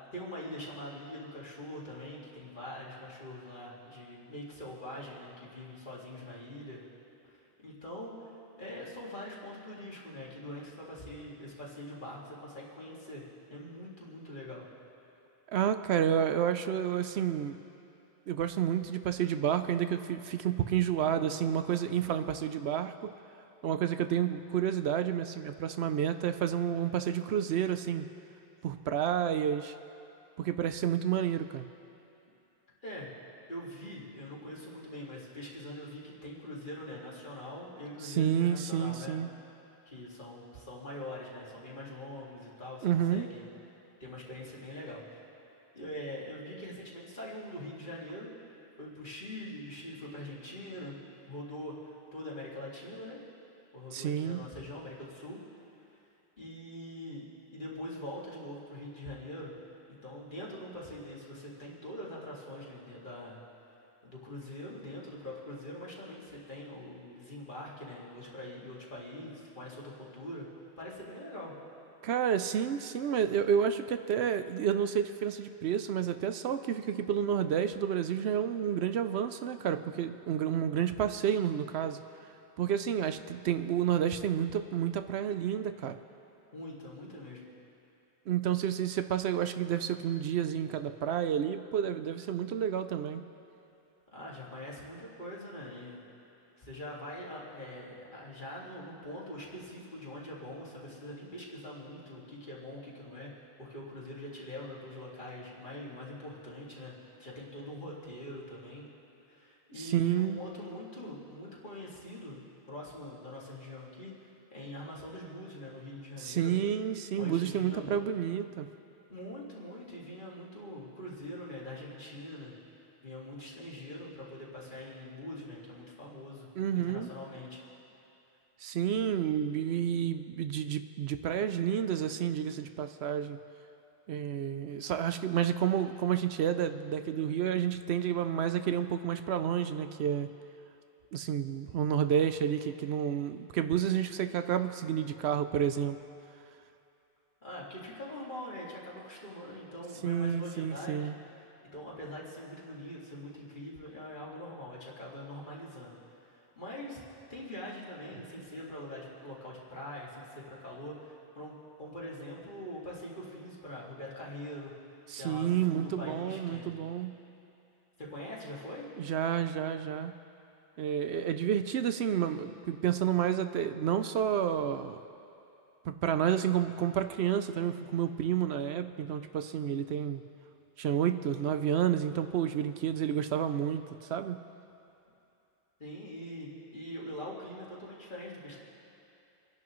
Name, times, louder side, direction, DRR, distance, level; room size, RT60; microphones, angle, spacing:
voice 1, 0.1-6.8 7.2-8.3 8.6-13.2 13.5-14.6 32.8-33.1 33.5-39.1 39.9-43.4 44.0-45.2 45.7-48.3 48.8-50.9 51.3-53.2 53.7-55.4 56.4-57.2 57.5-59.5 60.0-63.4 64.0-70.5 70.8-71.5 86.5-87.5 94.1-96.0 96.6-103.3 103.6-108.9 109.3-112.4 112.7-116.6 117.2-118.0 119.1-122.5 123.0-127.6 147.4-151.1 151.7-156.0 156.3-157.0 157.3-161.5 161.8-164.7 165.1-166.7 168.0-168.9 185.8-188.6, left 1 dB, 50° left, -5 dB, 2.4 m, -43 dB
voice 2, 15.5-17.6 18.3-23.1 23.6-28.1 28.6-29.7 30.4-31.6 38.0-39.3 42.8-43.3 53.9-54.4 72.0-82.0 82.6-86.0 88.3-93.2 109.8-110.4 116.2-118.7 126.6-127.1 128.6-133.4 134.1-140.3 141.1-146.0 150.0-151.2 165.1-167.1 169.0-170.1 170.8-175.0 175.8-180.2 180.8-184.4, right 9 dB, 80° right, 10 dB, 0.8 m, -30 dB
27.5 x 10.5 x 3.1 m, 2.8 s
omnidirectional pair, 1.1 m